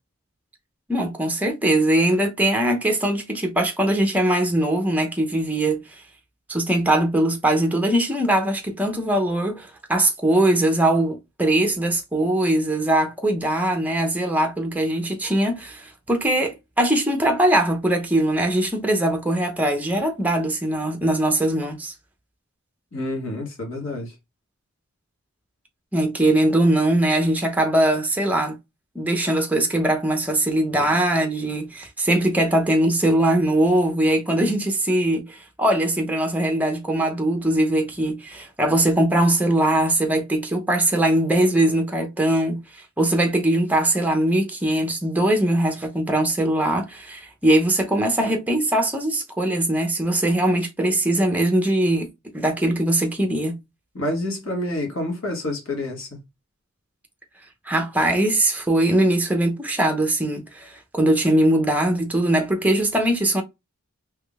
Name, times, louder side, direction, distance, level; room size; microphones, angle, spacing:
voice 1, 0.9-5.8 6.5-21.9 25.9-28.6 28.9-52.1 52.3-53.6 57.6-63.4, right 1 dB, 5° right, 0.6 m, -21 dB
voice 2, 22.9-24.1 30.8-30.9 53.9-56.2, left 1 dB, 60° left, 1.3 m, -28 dB
3.6 x 3.2 x 2.3 m
head